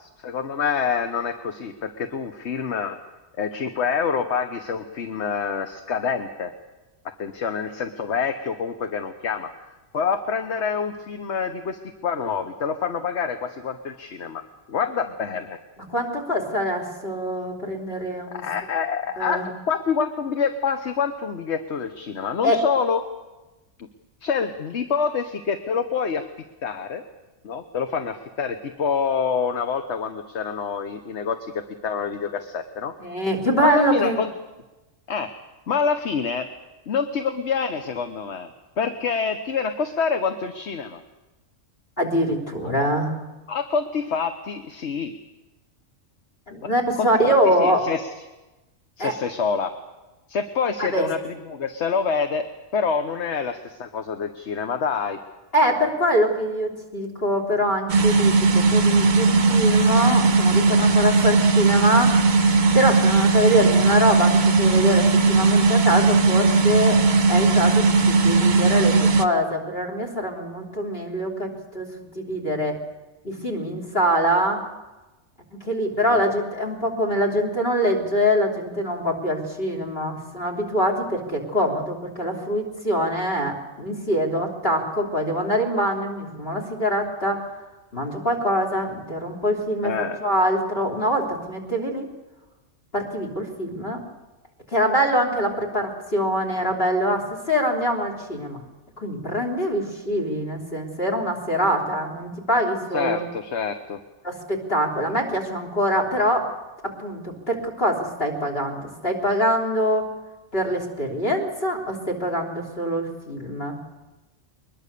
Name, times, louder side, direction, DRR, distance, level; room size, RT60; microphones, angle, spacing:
voice 1, 0.0-3.0 3.4-6.5 7.2-9.5 9.9-14.4 14.7-15.6 18.3-23.0 23.8-23.9 24.2-26.3 26.6-27.0 27.4-32.9 33.6-34.3 35.1-35.3 35.7-36.5 36.9-38.5 38.8-41.0 43.5-45.1 46.6-46.7 47.0-48.1 49.0-49.8 50.3-52.5 52.7-55.2 76.1-76.2 89.8-90.2 102.9-104.0, left 6 dB, 65° left, 8 dB, 1.3 m, -26 dB
voice 2, 15.8-18.4 19.2-19.5 22.4-22.6 33.0-34.2 42.0-43.1 46.5-47.8 49.0-49.1 50.8-51.1 55.5-62.2 62.7-67.0 67.3-72.8 73.2-74.6 75.5-87.4 87.9-92.1 92.9-94.0 94.7-98.6 99.0-103.3 104.2-106.5 106.8-110.1 110.5-113.8, equal, 50° left, 4 dB, 3.7 m, -24 dB
sound 1, 57.9-69.3, right 3 dB, 40° right, 1.0 m, -18 dB
22.5 x 21.0 x 6.8 m, 1.1 s
omnidirectional pair, 1.3 m